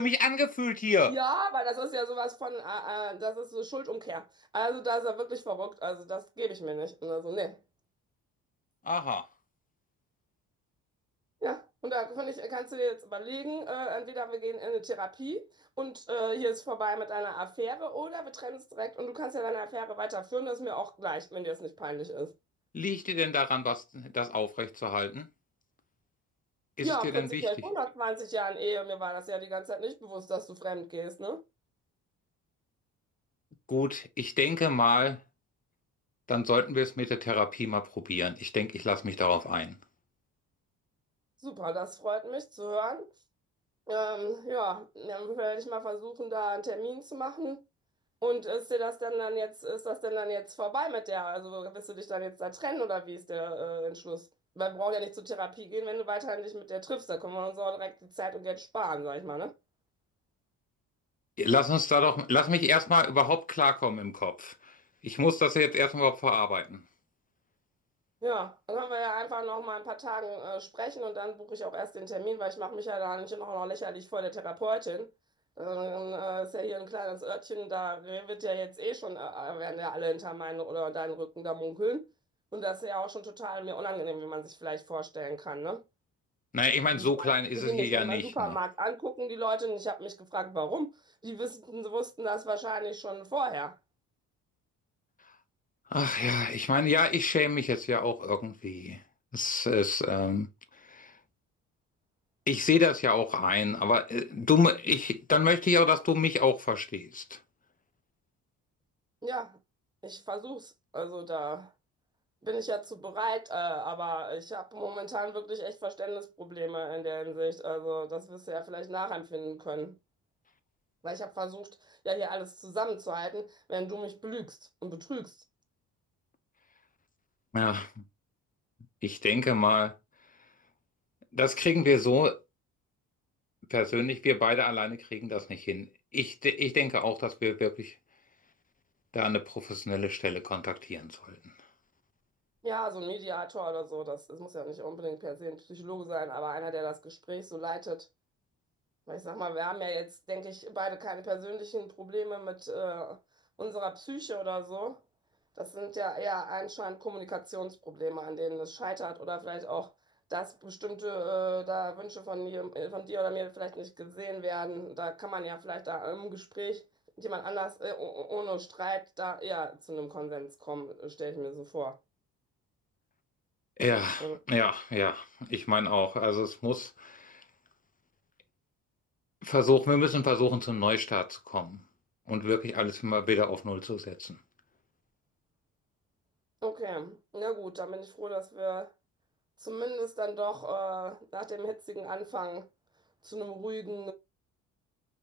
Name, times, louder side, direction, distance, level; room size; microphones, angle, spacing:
voice 1, 0.0-1.1 8.9-9.2 22.7-25.3 26.8-26.9 27.1-27.4 33.7-35.2 36.3-39.7 61.4-64.5 65.0-66.8 86.5-88.5 95.9-99.0 99.3-100.5 101.0-101.1 102.5-107.4 127.5-127.9 129.0-129.9 131.3-132.4 133.7-135.9 136.1-137.9 139.1-141.3 173.8-177.3 179.4-181.8 182.3-184.4, left 4 dB, 20° left, 0.9 m, -27 dB
voice 2, 1.1-4.3 4.5-7.6 11.4-15.5 15.8-22.3 26.8-31.4 41.4-43.1 43.9-47.6 48.2-54.3 54.6-59.5 68.2-75.1 75.6-82.1 82.5-85.8 86.9-87.3 87.5-90.9 91.2-93.8 109.2-109.6 110.0-111.7 112.4-120.0 121.0-125.3 142.6-148.1 149.1-153.2 153.6-155.0 155.6-159.9 160.3-166.8 167.2-172.0 174.2-174.4 186.6-188.9 189.6-192.7 193.2-194.1, right 2 dB, 10° right, 1.1 m, -35 dB
5.2 x 3.4 x 2.9 m
hypercardioid pair, 45°, 44 cm